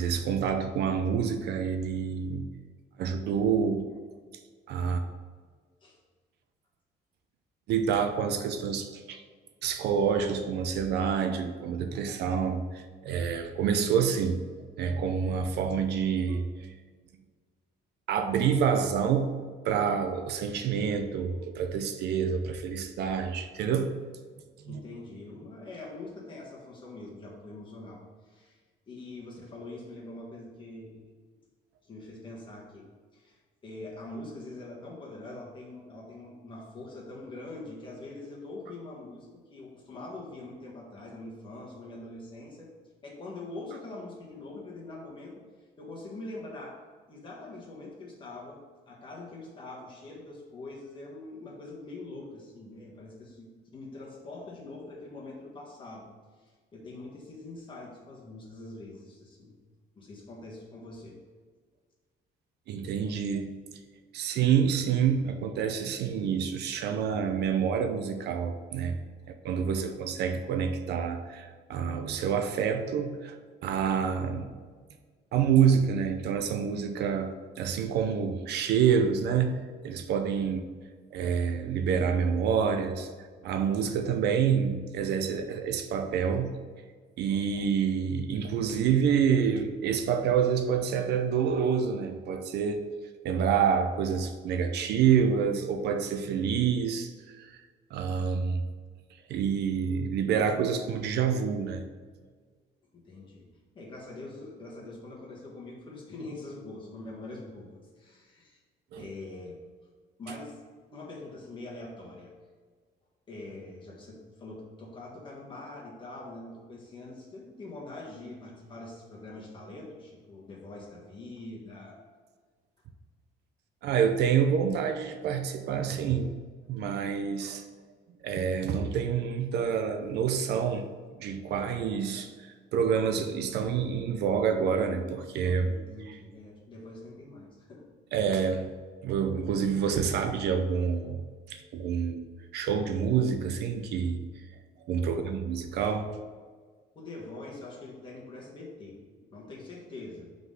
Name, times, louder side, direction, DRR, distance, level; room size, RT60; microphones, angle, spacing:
voice 1, 0.0-2.5 3.0-3.9 4.7-5.0 7.7-9.2 9.6-14.4 14.8-16.7 18.1-19.3 19.6-23.9 24.6-24.8 62.7-63.6 64.1-69.0 69.3-73.4 73.6-74.5 75.3-80.6 81.1-86.5 87.2-92.8 93.2-97.6 97.9-98.6 99.3-101.8 108.9-109.1 123.8-126.3 126.7-127.6 128.2-130.9 131.1-135.7 136.1-136.2 138.1-138.7 139.0-144.2 144.8-146.2, right 7 dB, 65° right, 7 dB, 0.6 m, -27 dB
voice 2, 24.7-28.6 28.9-31.0 31.8-32.9 33.1-42.7 43.0-45.4 45.8-46.8 47.1-56.1 56.4-59.6 59.9-61.2 69.2-69.3 69.7-69.9 80.4-80.6 86.5-86.6 102.9-103.5 103.7-108.6 109.0-109.6 110.2-110.6 110.9-112.3 113.3-122.0 135.6-137.8 145.1-145.3 146.9-150.3, left 2 dB, 25° left, -3 dB, 1.5 m, -44 dB
5.8 x 3.9 x 5.6 m, 1.5 s
cardioid pair, 175°, 18 cm